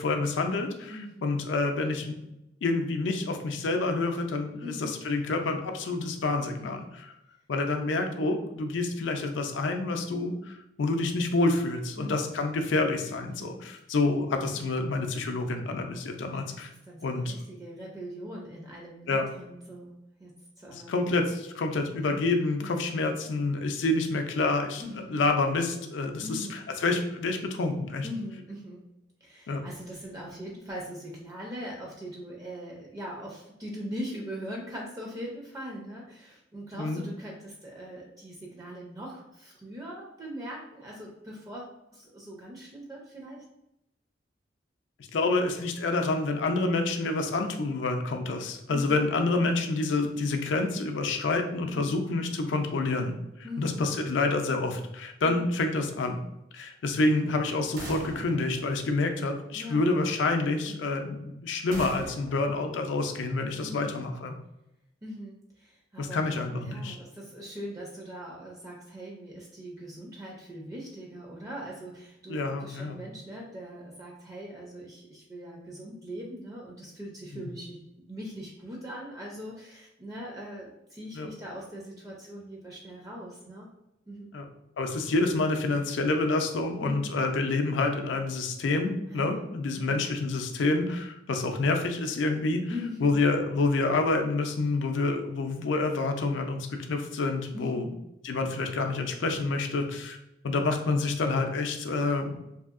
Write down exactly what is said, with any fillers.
vorher misshandelt. Und äh, wenn ich irgendwie nicht auf mich selber höre, dann ist das für den Körper ein absolutes Warnsignal. Weil er dann merkt, oh, du gehst vielleicht etwas ein, was du, wo du dich nicht wohlfühlst. Und das kann gefährlich sein. So, so hat das meine Psychologin analysiert damals. Das ist eine Und richtige Rebellion in einem ja, drin, so jetzt. ist Äh, komplett, komplett übergeben, Kopfschmerzen, ich sehe nicht mehr klar, ich laber Mist. äh, Das ist, mhm. als wäre ich, wär ich betrunken, echt. Mhm, mhm. Ja. Also das sind auf jeden Fall so Signale, auf die du, äh, ja, auf die du nicht überhören kannst, auf jeden Fall, ne? Und glaubst du, du Mhm. könntest äh, die Signale noch früher bemerken, also bevor es so ganz schlimm wird vielleicht? Ich glaube, es liegt eher daran, wenn andere Menschen mir was antun wollen, kommt das. Also wenn andere Menschen diese, diese Grenze überschreiten und versuchen, mich zu kontrollieren, und das Mhm. passiert leider sehr oft, dann fängt das an. Deswegen habe ich auch sofort gekündigt, weil ich gemerkt habe, ich Ja. würde wahrscheinlich äh, schlimmer als ein Burnout da rausgehen, wenn ich das weitermache. Mhm. Das kann ich Aber einfach ja, nicht. das das ist schön, dass du da äh, sagst, hey, mir ist die Gesundheit viel wichtiger, oder? Also du, du Ja, bist schon ein ja. Mensch, ne, der sagt, hey, also ich, ich will ja gesund leben, ne? Und das fühlt sich für Mhm. mich, nicht- mich nicht gut an. Also ne, äh, ziehe ich mich Ja. da aus der Situation lieber schnell raus, ne? Mhm. Ja. Aber es ist jedes Mal eine finanzielle Belastung und Mhm. äh, wir leben halt in einem System, Ja. ne, in diesem menschlichen System, was auch nervig ist irgendwie, wo Mhm. wir, wo wir arbeiten müssen, wo wir, wo, wo Erwartungen an uns geknüpft sind, wo Mhm. die man vielleicht gar nicht entsprechen möchte. Und da macht man sich dann halt echt äh,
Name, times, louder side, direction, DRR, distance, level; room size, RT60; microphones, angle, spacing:
voice 1, 0.0-2.2 2.6-7.1 7.5-16.7 17.0-17.3 19.1-19.3 20.7-24.8 25.1-26.5 26.8-28.1 29.5-29.6 36.7-37.0 45.1-53.2 53.6-56.2 56.5-64.3 66.0-67.0 72.3-73.0 77.3-77.5 81.1-81.3 84.3-84.5 84.8-92.6 93.0-97.9 98.2-100.2 100.4-102.4, left 3 dB, 85° left, 5 dB, 0.4 m, -28 dB
voice 2, 0.9-1.3 4.6-5.0 6.6-6.9 12.0-12.4 13.3-13.6 16.3-19.9 20.2-21.0 22.0-22.3 22.6-22.9 24.8-25.2 26.2-26.6 28.0-28.9 29.2-43.4 48.7-49.0 51.7-52.0 53.4-53.9 59.5-60.0 60.7-60.9 63.6-64.0 65.0-66.2 66.6-83.7 84.1-84.3 86.8-87.2 89.1-89.5 89.7-90.0 92.7-93.2 97.5-97.9, equal, 20° right, -3 dB, 0.4 m, -41 dB
sound 1, 57.8-59.6 61.7-63.5, right 1 dB, 50° right, 0.7 m, -42 dB
2.7 x 2.6 x 2.4 m, 0.85 s
head